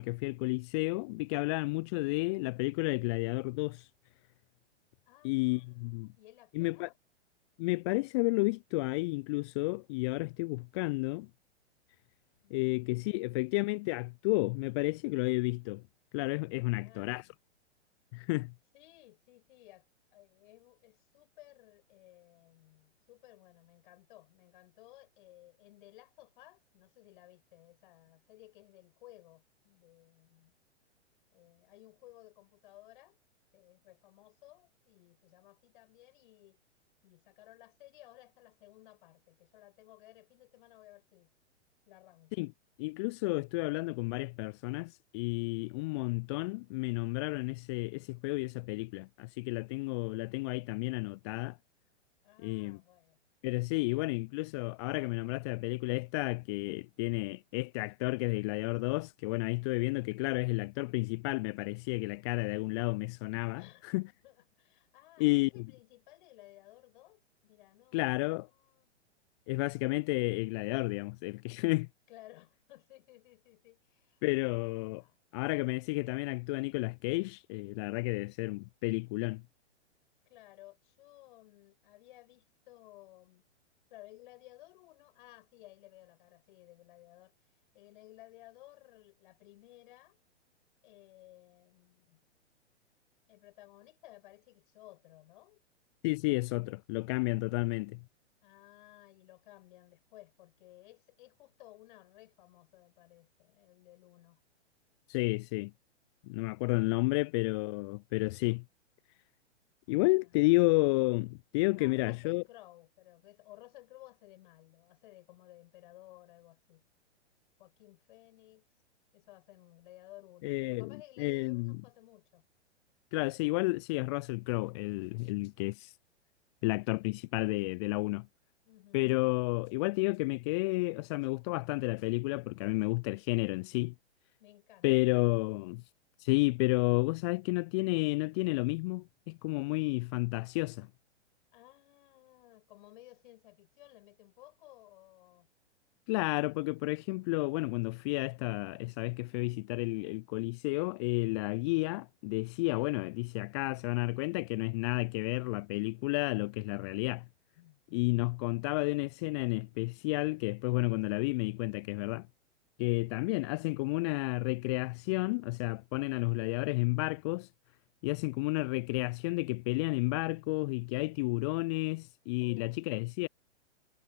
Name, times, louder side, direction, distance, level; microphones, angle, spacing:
voice 1, 0.0-3.9 5.2-6.1 6.5-6.9 7.6-11.3 12.5-15.8 16.1-17.3 18.1-18.5 42.4-42.5 42.8-51.6 52.4-52.8 53.4-64.0 65.2-65.7 67.9-68.5 69.5-71.9 74.2-75.0 75.3-79.4 96.0-98.0 105.1-105.7 106.2-108.6 109.9-112.4 120.4-120.9 121.2-121.8 123.1-126.0 126.6-128.3 128.9-133.9 134.8-135.8 136.2-140.9 146.1-157.3 157.9-162.3 162.8-167.5 168.0-173.3, left 25 dB, 25° left, 0.5 m, -31 dB
voice 2, 5.1-6.9 16.5-17.1 18.7-19.9 20.1-30.5 31.3-33.2 33.5-36.6 37.0-41.3 41.9-42.4 52.2-53.2 53.5-54.1 63.6-63.9 64.2-68.9 72.1-75.2 80.3-83.4 83.9-87.3 87.7-90.2 90.8-92.2 93.3-95.6 98.4-104.4 110.2-110.6 111.8-116.9 117.6-118.6 119.1-122.5 128.6-129.0 134.4-135.2 135.5-135.8 141.5-145.5 157.6-158.3 172.4-172.8, left 17 dB, 45° left, 7.5 m, -57 dB
figure-of-eight pair, 110°, 35 cm